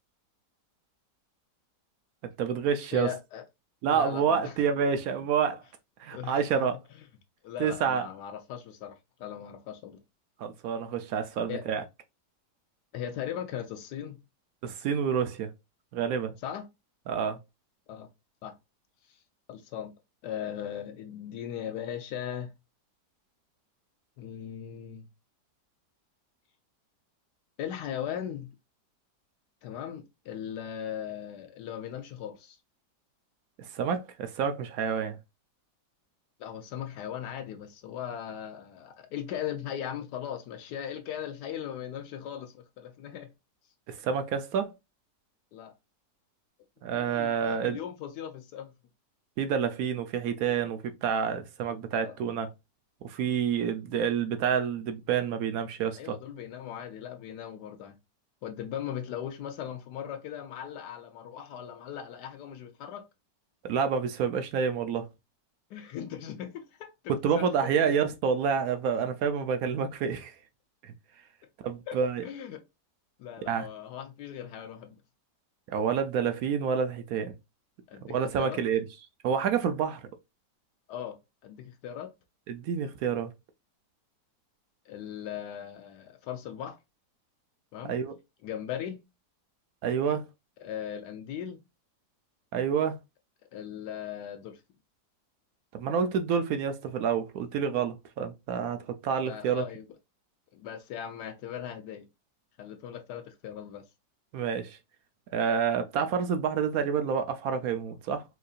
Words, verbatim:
انت بتغش يا يا اسطى. لا، لا لا ما بوقت يا باشا، بوقت. عشرة. لا لا ما ما تسعة. اعرفهاش بصراحة، لا لا ما اعرفهاش والله. خلصانة، اخش على السؤال هي بتاعك. هي تقريبا كانت الصين. الصين وروسيا غالبا. صح؟ اه. اه صح. خلصان. آه اديني يا باشا. مم، ايه الحيوان، تمام، اللي, اللي ما بينامش خالص؟ السمك السمك مش حيوان. لا هو السمك حيوان عادي، بس هو ايه الكائن الحي يا عم، خلاص ماشية، ايه الكائن الحي اللي ما بينامش خالص، ما اختلفناش. السمك يا اسطى. لا. في في آه مليون فصيلة في السمك. في دلافين، وفي حيتان، وفي بتاع السمك بتاع لا. التونة، وفي الد- ال- بتاع الدبان ما بينامش يا ايوه اسطى. دول بيناموا عادي، لا بيناموا برضه عادي. والدبان ما بتلاقوش مثلا في مرة كده معلق على مروحة ولا معلق على اي حاجة ومش بيتحرك؟ لا، ما بيس- ما بيبقاش نايم والله. انت ش... انت كنت باخد بتسأل احياء يا اسطى والله، انا فاهم أنا بكلمك في ايه. طب. لا لا هو يعني هو مفيش غير حيوان واحد بس. ولا الدلافين ولا الحيتان اديك ولا سمك اختيارات. القرش، هو حاجة في البحر. اه اديك اختيارات. اديني اختيارات. ال- فرس البحر، تمام، ايوه. جمبري، ايوه. آه، القنديل، ايوه. الدولفين. طب ما انا قلت الدولفين يا اسطى في الاول، قلت لي غلط، فانت هتحطها على آه الاختيارات. رأيك بقى. بس يا عم اعتبرها هدية، خليتهم لك ثلاث اختيارات بس. ماشي. آه بتاع فرس البحر ده تقريبا اللي وقف حركة يموت، صح؟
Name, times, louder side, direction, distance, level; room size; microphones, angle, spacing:
voice 1, 2.4-3.1 3.8-5.6 6.0-6.8 7.6-8.1 10.4-11.8 14.6-15.5 15.9-16.3 17.1-17.4 33.6-35.2 43.9-44.7 46.8-47.8 49.4-52.5 53.0-56.2 63.6-65.1 67.1-70.4 70.8-70.9 71.6-72.2 73.5-73.7 75.7-77.3 78.0-78.9 79.2-80.0 82.5-83.3 87.8-88.1 89.8-90.2 92.5-93.0 95.7-99.7 104.3-104.8 105.3-108.2, right 7 dB, 70° right, 0.9 m, -28 dB
voice 2, 2.9-3.4 3.9-4.5 6.1-6.6 7.4-10.0 11.5-11.6 12.9-14.2 16.4-16.7 17.9-18.1 18.4-18.5 19.5-19.9 20.2-22.5 24.2-25.1 27.6-28.5 29.6-32.6 36.4-43.3 45.5-45.7 46.9-48.7 52.0-52.1 55.9-57.9 58.4-63.1 65.7-67.7 71.9-72.0 72.2-72.6 73.2-75.0 77.9-78.6 80.9-81.2 81.4-82.1 84.9-86.8 87.7-87.9 88.4-89.0 90.6-91.6 93.5-94.6 99.2-99.8 100.5-102.0 102.6-103.8, left 9 dB, 75° left, 1.2 m, -38 dB
4.5 x 2.6 x 2.4 m
omnidirectional pair, 1.8 m